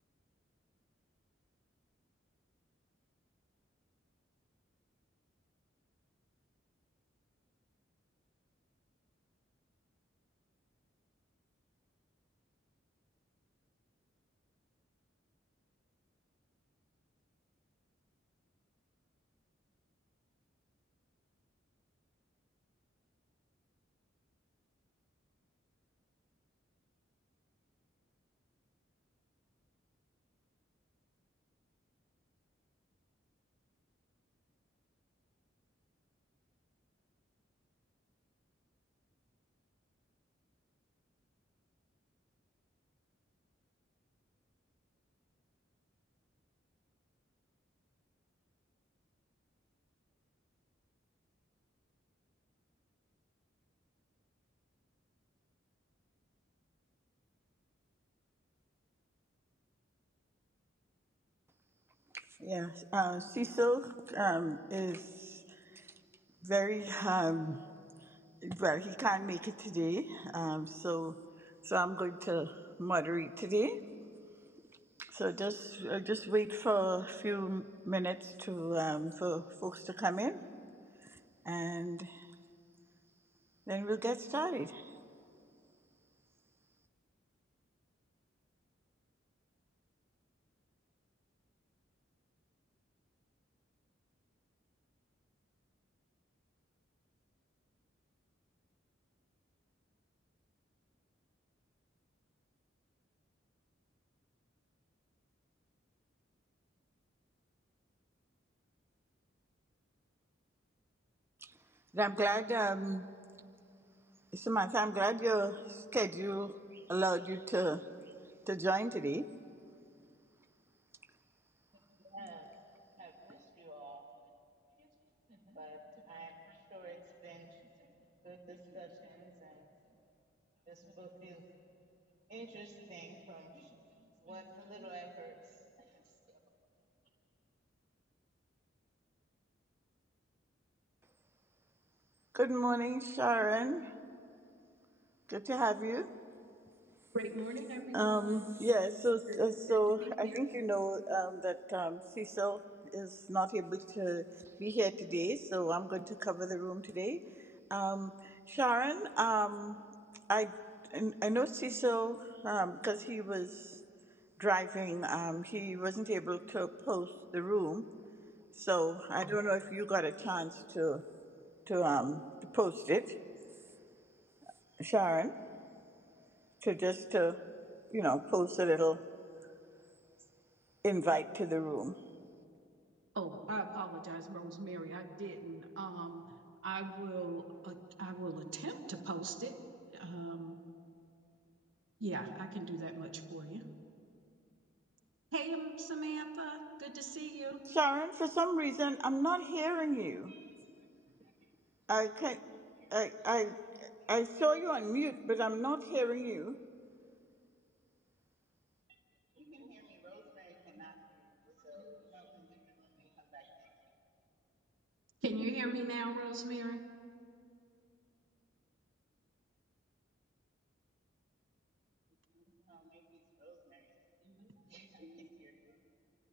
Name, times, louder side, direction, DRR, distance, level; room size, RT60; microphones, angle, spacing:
voice 1, 62.1-65.4 65.8-65.9 66.4-67.6 68.4-71.2 71.6-73.8 75.0-80.4 81.5-82.3 83.7-84.9 111.4-111.5 111.9-113.1 114.3-117.9 118.5-119.3 142.3-143.9 145.3-146.1 147.9-152.6 152.9-154.3 154.6-157.2 157.7-159.8 160.3-160.6 160.9-163.8 164.4-167.9 168.6-171.0 171.7-172.2 172.5-173.2 174.8-175.4 176.6-177.4 177.9-179.0 180.8-182.0 197.7-200.3 201.9-202.4 202.9-206.6, right 1 dB, 10° right, 9 dB, 0.6 m, -34 dB
voice 2, 121.7-122.5 123.0-124.3 124.8-129.7 130.7-131.5 132.3-136.4 200.3-200.9 201.2-201.5 202.8-203.0 203.2-203.3 204.0-204.1 208.9-209.0 209.3-213.7 222.3-223.9 224.2-225.8, right 2 dB, 30° right, -2 dB, 1.7 m, -54 dB
voice 3, 147.1-148.5 149.3-149.4 149.7-150.4 183.1-186.3 186.6-189.6 189.9-190.6 192.0-193.7 195.3-197.7 215.2-216.9, right 3 dB, 85° right, 3 dB, 1.5 m, -40 dB
27.5 x 14.5 x 9.8 m, 2.5 s
head